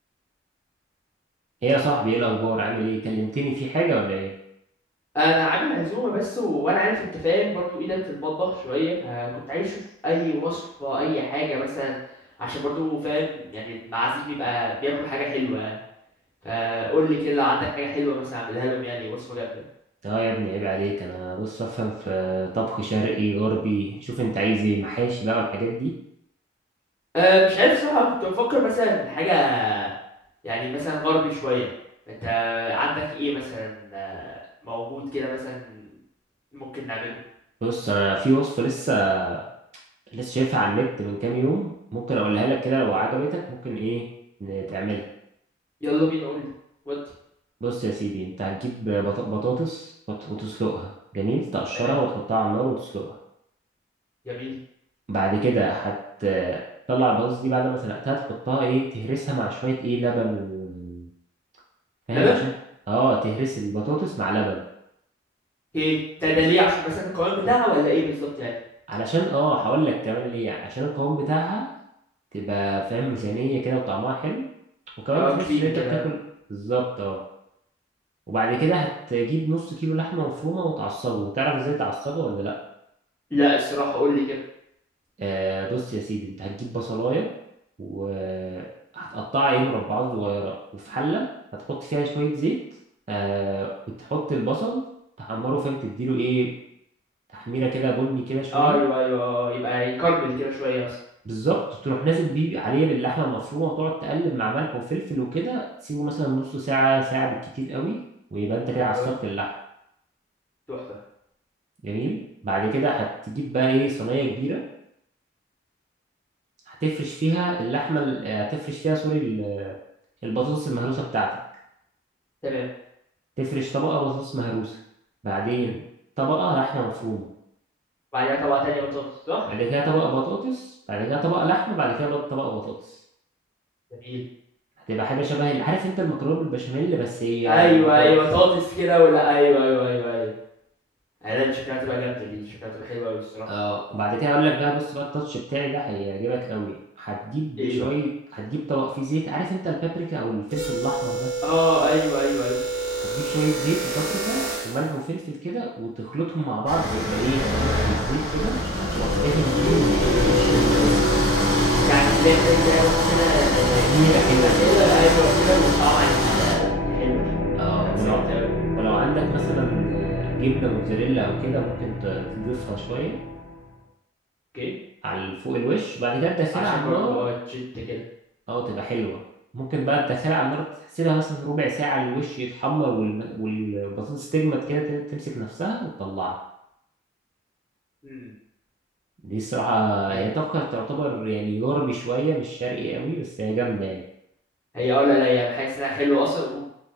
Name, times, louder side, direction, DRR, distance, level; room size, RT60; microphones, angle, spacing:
voice 1, 1.6-4.3 20.0-26.0 37.6-39.5 40.1-44.1 44.4-45.1 47.6-53.1 55.1-55.9 56.2-56.6 56.9-61.1 62.1-62.5 62.9-64.6 68.9-71.7 72.3-74.5 75.0-76.2 76.5-77.2 78.3-82.5 85.2-87.3 87.8-88.7 88.9-91.3 91.5-92.6 93.1-93.7 94.0-94.8 95.2-96.5 97.3-98.8 101.3-108.0 108.3-109.5 111.8-114.6 116.7-119.7 120.2-121.4 123.4-124.8 125.2-125.8 126.2-127.2 129.5-132.7 134.9-138.1 143.5-151.3 153.0-159.9 160.2-161.1 163.7-164.9 167.6-168.2 168.8-173.2 175.0-177.3 178.5-179.2 179.5-180.7 180.9-186.4 189.2-194.0, right 2 dB, 40° right, -3 dB, 0.4 m, -25 dB
voice 2, 5.1-11.9 12.4-15.8 16.4-19.6 27.1-29.9 30.4-31.7 32.1-34.3 34.6-35.9 36.5-37.2 45.8-46.5 46.9-47.0 51.8-51.9 54.2-54.5 62.1-62.4 65.7-68.5 75.1-76.0 83.3-84.2 98.5-101.0 108.8-109.1 110.7-110.8 122.4-122.6 128.1-129.5 134.0-134.2 137.4-140.3 141.2-143.5 147.6-147.9 151.4-152.6 159.5-160.4 161.8-167.3 167.8-168.4 174.5-174.7 176.5-177.6 177.9-178.0 188.0-188.3 190.1-190.2 194.7-196.7, equal, 10° left, -8 dB, 0.9 m, -23 dB
sound 1, 150.5-154.9, right 3 dB, 90° right, 0.8 m, -28 dB
sound 2, 156.7-166.5, equal, 55° right, 1.0 m, -24 dB
sound 3, 158.2-173.6, left 1 dB, 75° left, 0.6 m, -24 dB
2.6 x 2.3 x 3.2 m, 0.76 s
head